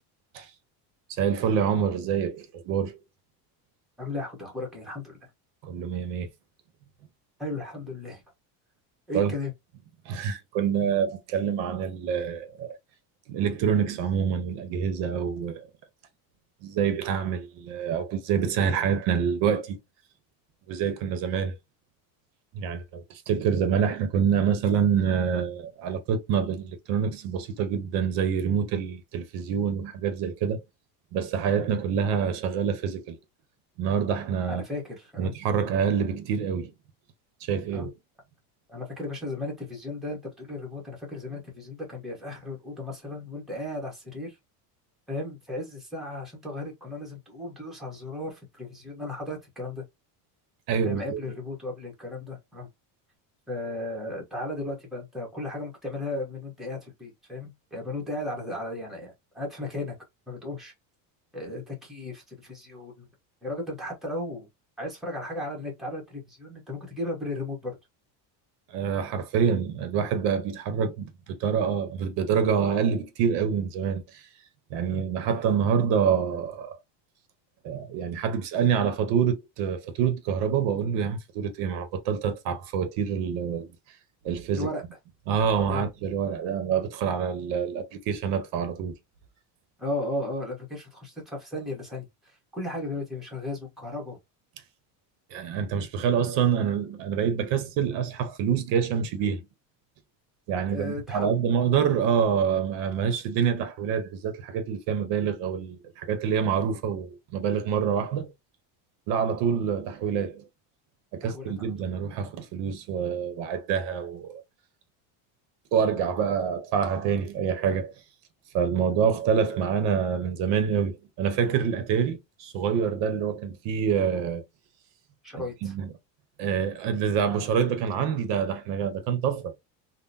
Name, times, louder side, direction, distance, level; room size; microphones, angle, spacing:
voice 1, 1.1-3.0 5.6-6.3 9.1-9.3 10.1-12.8 13.3-15.7 16.6-19.8 20.7-21.6 22.5-30.6 31.1-33.2 33.8-34.6 35.2-36.7 37.4-37.9 50.7-51.2 68.7-74.3 74.7-76.8 77.6-83.7 84.2-84.7 85.3-88.9 95.3-99.4 100.5-108.3 109.1-110.5 111.1-114.4 115.7-117.9 118.5-124.4 125.6-125.9 126.4-129.5, right 7 dB, 65° right, 0.8 m, -26 dB
voice 2, 4.0-5.1 7.4-8.2 9.1-9.5 34.5-35.3 37.7-37.9 38.7-44.4 45.1-49.8 50.8-52.7 53.5-60.0 60.3-60.7 61.3-63.1 63.4-64.5 64.8-67.8 74.8-75.0 84.5-84.8 85.7-85.9 89.8-94.2 100.7-101.4 111.2-111.7 125.2-125.7, left 2 dB, ahead, 0.9 m, -35 dB
3.7 x 2.1 x 2.6 m
cardioid pair, 165°, 46 cm